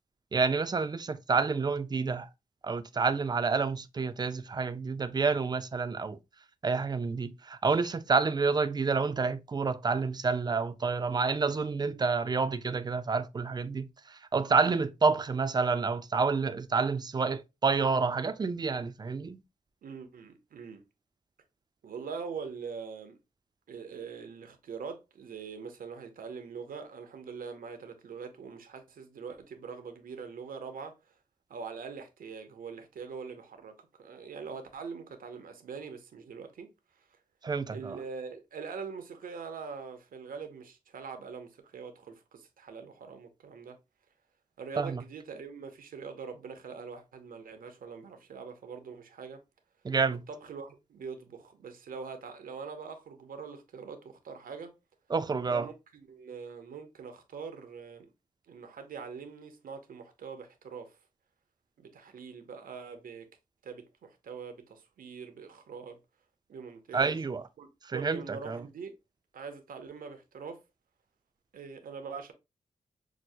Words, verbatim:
يعني مثلا نفسك تتعلم لغة جديدة، أو تتعلم على آلة موسيقية تعزف حاجة جديدة، بيانو مثلا أو أي حاجة من دي، أو نفسك تتعلم رياضة جديدة لو أنت لعيب كورة تتعلم سلة أو طايرة، مع إن أظن إن أنت رياضي كده كده فعارف كل الحاجات دي، أو تتعلم الطبخ مثلا، أو تتعلم تتعلم سواقة طيارة، حاجات من دي يعني، فاهمني؟ مم، مم، مم. والله هو ال- ال- الاختيارات زي مثلا واحد يتعلم لغة. أنا الحمد لله معايا ثلاث لغات ومش حاسس دلوقتي برغبة كبيرة اللغة رابعة، أو على الأقل احتياج. هو الاحتياج هو اللي بيحركك. يعني لو هتعلم ممكن أتعلم أسباني بس مش دلوقتي. فهمتك ال- أه. الآلة الموسيقية أنا في الغالب مش هلعب آلة موسيقية وأدخل في قصة حلال وحرام والكلام ده. الرياضة فاهمك. الجديدة تقريبا ما فيش رياضة ربنا خلقها الواحد ما لعبهاش ولا ما بيعرفش يلعبها، فبرضه مش حاجة. جامد. الطبخ الواحد بيطبخ، بس لو هتع... لو انا بقى اخرج بره الاختيارات واختار حاجة، اخرج أه. فممكن ممكن اختار انه حد يعلمني صناعة المحتوى باحتراف، بتحليل بقى، بكتابة محتوى، بتصوير، بإخراج، بمونتاج. أيوه كل فهمتك أه. المراحل دي عايز اتعلمها باحتراف. إيه، انا بعشق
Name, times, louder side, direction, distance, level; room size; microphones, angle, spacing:
voice 1, 0.3-2.3 2.6-6.2 6.6-19.4 37.4-38.0 44.8-45.0 49.8-50.2 55.1-55.7 66.9-67.4 67.8-68.7, right 4 dB, 30° right, 0.4 m, -29 dB
voice 2, 19.8-20.8 21.8-23.2 23.7-30.9 31.5-36.7 37.7-43.7 44.6-49.4 50.3-54.7 55.5-58.1 58.5-60.9 61.8-63.3 63.6-66.0 66.5-67.2 67.6-68.9 69.3-70.6 71.5-72.3, right 5 dB, 90° right, 0.8 m, -43 dB
6.0 x 2.0 x 2.6 m
wide cardioid pair, 90°, 14 cm